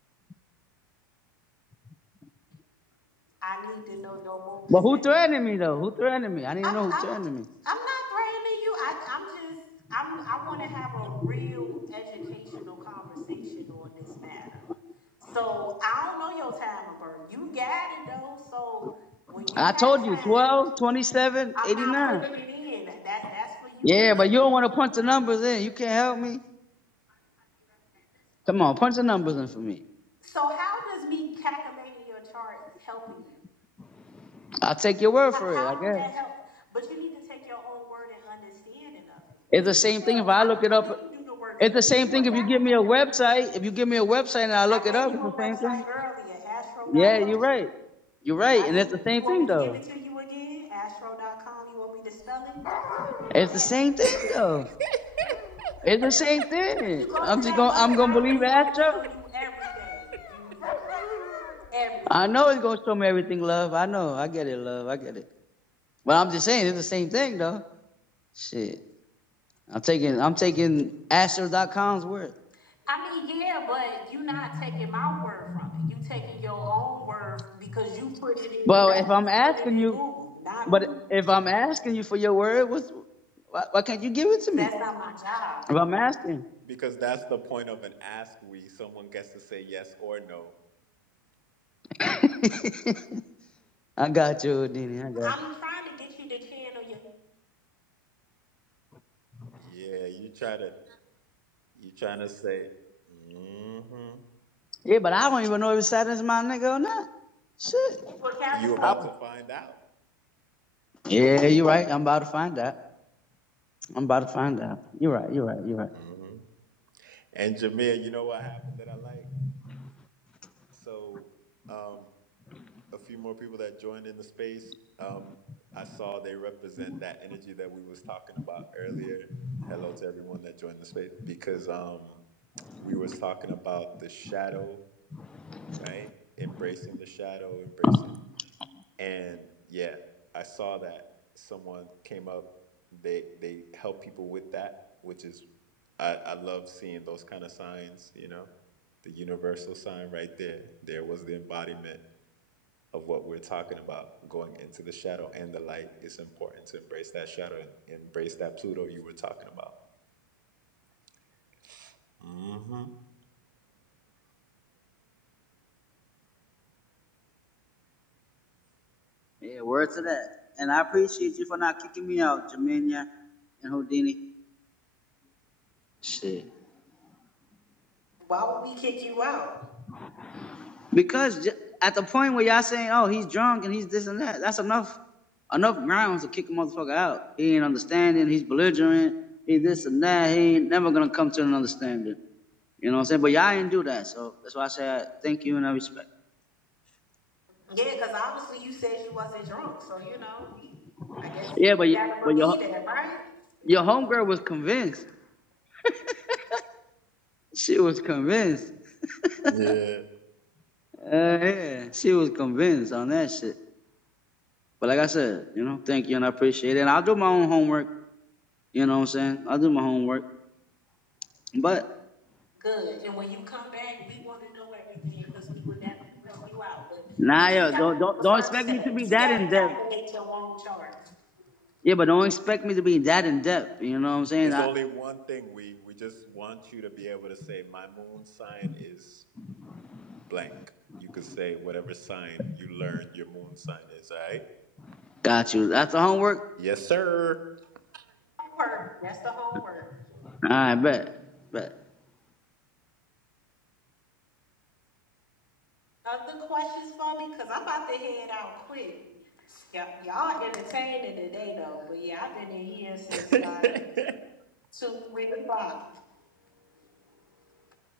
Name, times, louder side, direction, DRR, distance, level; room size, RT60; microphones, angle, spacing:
voice 1, 3.4-5.0 6.6-7.1 7.6-9.6 9.9-14.6 15.3-18.9 19.3-20.6 21.5-24.2 30.2-33.4 35.3-39.2 39.5-39.7 40.0-42.9 44.7-47.4 48.5-52.6 57.0-60.7 61.7-62.3 72.6-79.0 79.4-81.0 84.6-85.6 95.2-97.0 108.2-109.0 178.2-179.6 197.7-200.7 201.2-201.5 201.9-203.2 203.6-203.7 222.6-227.0 227.4-227.9 228.2-230.9 248.4-250.2 256.0-259.2 259.5-263.7 264.7-265.8, left 3 dB, 85° left, 7 dB, 2.8 m, -33 dB
voice 2, 4.7-7.4 11.2-11.9 12.2-12.8 13.2-13.6 14.2-14.3 15.3-15.4 18.8-18.9 19.4-22.2 23.8-26.4 28.5-29.8 34.5-36.0 39.5-41.0 41.6-45.8 46.9-47.7 48.2-49.7 52.6-52.7 53.0-54.7 55.8-59.0 62.1-65.2 66.1-67.6 68.4-68.8 69.7-72.3 74.5-75.2 75.5-76.2 78.7-80.0 80.7-83.0 83.5-84.7 85.7-86.4 92.0-93.2 94.0-95.3 104.8-107.0 107.6-108.2 108.8-108.9 111.0-112.7 113.9-115.9 119.0-119.8 126.9-127.0 128.9-129.0 129.4-129.8 132.8-133.0 135.4-136.0 136.4-136.6 137.8-138.0 169.4-170.3 170.6-173.0 173.6-174.2 176.0-176.5 179.9-181.5 181.8-184.9 185.5-189.1 189.5-192.1 192.8-195.9 201.0-202.0 202.3-202.6 203.6-204.9 205.8-206.6 207.5-208.6 209.1-209.7 211.0-213.5 214.8-217.9 218.7-220.2 221.5-221.8 225.0-225.2 225.6-225.9 226.4-226.5 227.2-229.7 231.8-234.7 238.6-238.7 239.4-240.0 240.9-241.0 242.4-242.9 243.6-243.7 245.2-246.4 250.2-251.0 251.5-251.7, left 3 dB, 10° left, 14 dB, 0.7 m, -24 dB
Dog, 52.2-56.3 56.6-58.5 58.8-61.7 62.4-62.5, left 8 dB, 35° left, 2.1 m, -37 dB
voice 3, 54.0-55.8 56.4-56.5 56.8-56.9 57.9-58.0 86.6-90.5 99.6-100.7 101.8-102.7 103.1-104.2 108.5-108.9 109.2-109.7 115.0-115.6 115.9-116.4 117.0-119.2 120.9-121.2 121.7-122.1 122.9-124.7 125.0-125.4 125.7-129.3 129.7-132.2 132.8-134.8 135.7-136.1 136.4-137.9 139.0-140.0 140.3-141.0 141.4-142.4 142.9-144.7 145.0-145.4 146.0-148.5 149.0-152.0 152.9-159.7 161.6-161.9 162.2-162.9 209.5-210.0 234.4-239.2 240.3-240.5 241.0-244.4 246.6-247.5 247.9-248.0 263.1-264.2, right 9 dB, 65° right, 14 dB, 1.2 m, -34 dB
23.5 x 22.0 x 5.3 m, 0.81 s
figure-of-eight pair, 90°, 11 cm